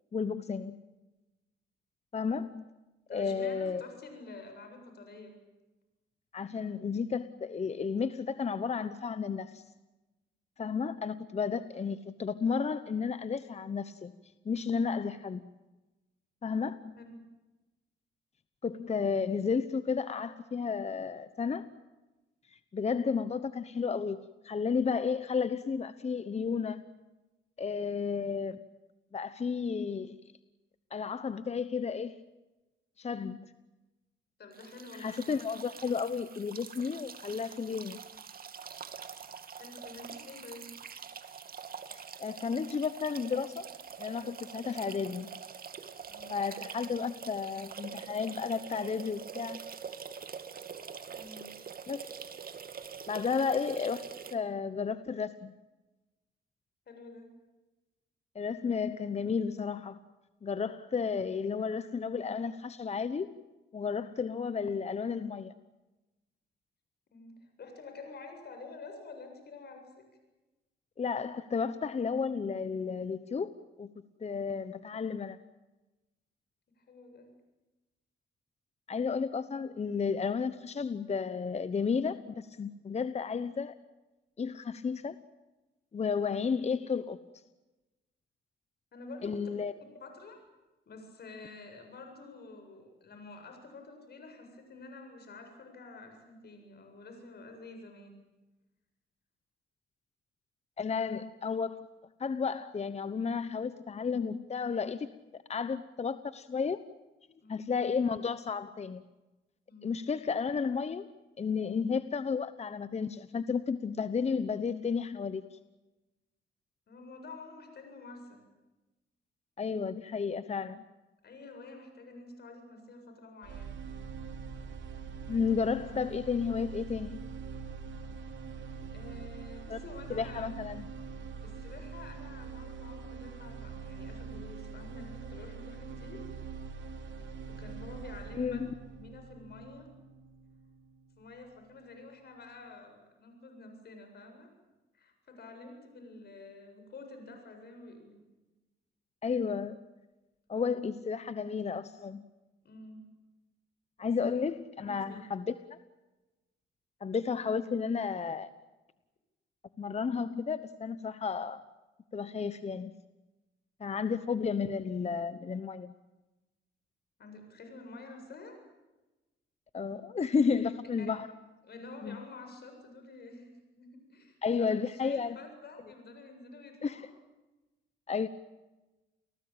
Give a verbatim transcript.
والبوكسنج، فاهمه؟ طب اشمعنى آه اخترتي الألعاب القتالية؟ عشان دي كانت ال- الميكس ده كان عباره عن دفاع عن النفس، فاهمه؟ انا كنت بدأ يعني كنت بتمرن ان انا ادافع عن نفسي، مش ان انا اذي حد، فاهمه؟ حلو. كنت آه، نزلت وكده قعدت فيها سنه. بجد الموضوع ده كان حلو قوي، خلاني بقى ايه، خلى جسمي بقى فيه ليونه. آه بقى فيه العصب بتاعي كده ايه، شد. طب ده حلو والله. حسيت الموضوع حلو قوي لجسمي وخلاها في ليونه. حلو، كملتي فيه طيب؟ آه، كملت بقى بسبب الدراسه، لان انا كنت ساعتها في اعدادي، فاتسحلت بقى في في امتحانات بقى تالتة اعدادي وبتاع. بس بعدها بقى ايه، رحت آه، جربت الرسم. حلو ده. الرسم كان جميل بصراحة. جربت آه، اللي هو الرسم اللي هو بالألوان الخشب عادي، وجربت اللي هو بالألوان المية. مم. رحتي مكان معين تتعلمي الرسم ولا انت كده مع نفسك؟ لا، كنت بفتح اللي هو ال- ال- اليوتيوب، وكنت آه، بتعلم أنا. حلو ده. عايزة أقولك أصلا ال- الألوان الخشب آه، جميلة، بس بجد عايزة إيد خفيفة و- وعين إيه تلقط. انا برضو كنت ال- بفكر فترة، بس آه، برضو لما وقفت فترة طويلة حسيت ان انا مش عارفة ارجع ارسم تاني او رسمي مبقاش زي زمان. أنا هو خد وقت يعني، عقبال ما أنا حاولت أتعلم وبتاع، ولو إيدك قعدت تبطر شوية مم. هتلاقي إيه الموضوع صعب تاني. مم. مشكلة ألوان المية إن إن هي بتاخد وقت على ما تنشف، فأنت ممكن تتبهدلي وتبهدلي الدنيا حواليكي. هو الموضوع عموما محتاج ممارسة. أيوة دي حقيقة فعلا. اي هواية محتاجة ان انت تقعدي تمارسيها فترة معينة. مم، جربت طب إيه تاني، هوايات إيه تاني؟ آه، بصي جربت هو السباحة انا مثلا؟ السباحة انا بعرف اعوم بجد على يعني اخد دروس، فاهمة يعني كنت بروح البحر كتير، وكان بابا بيعلمنا بقى مم. بينا في المية، في مية في مكان غريب واحنا بقى ننقذ نفسنا، فاهمة؟ فتعلمت بال... بقوة الدفع زي ما بيقولوا. أيوة، هو السباحة جميلة أصلا. امم. عايزة السباحة أقولك أنا مفيدة. حبيتها، حبيتها وحاولت إن أنا أتمرنها وكده، بس أنا بصراحة كنت بخاف يعني، كان عندي فوبيا من ال- من المية. عندك بتخافي من المية نفسها؟ اه بخاف من البحر. يعني اللي هما بيعوموا على الشط دول ي- ايوه ياخدوا دي الشوية حقيقة. بس ده يفضلوا ينزلوا ويطلعوا. ايوه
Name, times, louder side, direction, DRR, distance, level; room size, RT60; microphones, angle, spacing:
voice 1, 0.1-0.8 2.1-2.6 3.1-3.8 6.3-9.6 10.6-14.1 14.4-15.4 16.4-16.8 18.6-21.7 22.5-26.8 27.6-28.6 29.1-30.2 30.9-32.1 33.0-33.4 35.0-38.0 41.9-43.7 44.0-45.3 46.3-49.6 51.9-52.2 53.1-54.0 54.3-55.5 58.3-60.0 60.4-63.3 63.7-65.5 71.0-73.5 73.8-73.9 74.2-75.4 78.9-83.7 84.4-85.2 85.9-87.2 89.2-89.7 100.8-101.9 102.2-105.1 105.3-106.8 107.5-109.0 109.8-111.1 111.4-115.6 119.6-120.8 125.3-127.2 129.7-129.8 130.1-130.8 138.4-138.7 149.2-149.8 150.5-152.2 154.0-155.8 157.0-158.5 159.8-161.6 162.1-162.9 163.8-165.9 169.7-171.3 172.0-172.2 174.4-175.4 176.8-177.0 178.1-178.3, left 5 dB, 35° left, 13 dB, 1.0 m, -32 dB
voice 2, 3.1-5.3 11.4-11.6 17.0-17.2 34.4-35.2 39.6-40.7 46.1-46.5 51.1-51.6 56.9-57.3 63.9-64.1 67.1-70.0 76.8-77.3 88.9-89.5 89.9-90.4 90.9-98.2 107.4-107.7 109.7-110.0 116.9-118.4 121.2-123.8 128.9-130.5 131.4-136.2 137.5-138.6 138.9-139.9 141.2-144.5 144.9-148.2 152.6-153.0 154.0-154.1 154.8-155.2 167.2-168.6 171.0-171.1 171.6-177.0, left 3 dB, 55° left, 5 dB, 7.8 m, -49 dB
Filling sink with water, 34.5-54.3, right 6 dB, 50° right, 2.3 m, -45 dB
sound 1, 123.4-141.4, right 5 dB, 70° right, 3.7 m, -44 dB
29.5 x 18.0 x 8.9 m, 1.1 s
cardioid pair, 90°, 20 cm